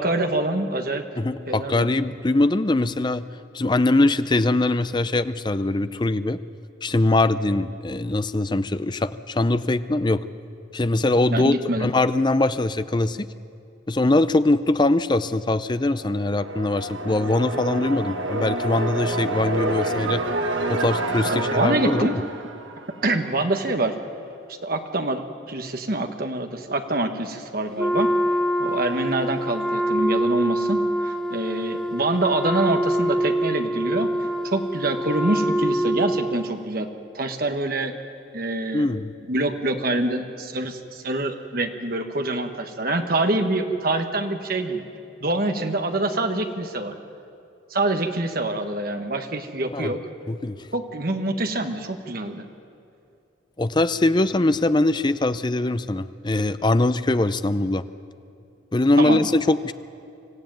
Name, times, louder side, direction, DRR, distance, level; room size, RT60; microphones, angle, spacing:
voice 1, 0.0-1.0 1.5-1.9 11.3-11.9 21.3-22.2 23.0-24.0 24.6-28.1 28.6-34.1 34.4-36.9 37.1-37.9 38.3-38.9 39.3-44.8 45.2-46.9 47.7-50.0 50.7-52.4 59.0-59.3, right 2 dB, 50° right, 6 dB, 1.5 m, -25 dB
voice 2, 1.2-3.3 3.5-6.4 6.8-10.3 10.7-13.3 13.9-20.2 20.7-22.2 38.7-39.1 49.7-49.9 50.3-50.7 53.6-57.9 58.7-59.7, left 2 dB, 25° left, 13 dB, 0.5 m, -22 dB
sound 1, 15.8-23.6, right 2 dB, 85° right, 1.6 m, -28 dB
Wind instrument woodwind instrument, 27.8-36.6, right 1 dB, 5° left, 0.9 m, -25 dB
25.5 x 15.0 x 9.2 m, 2.6 s
head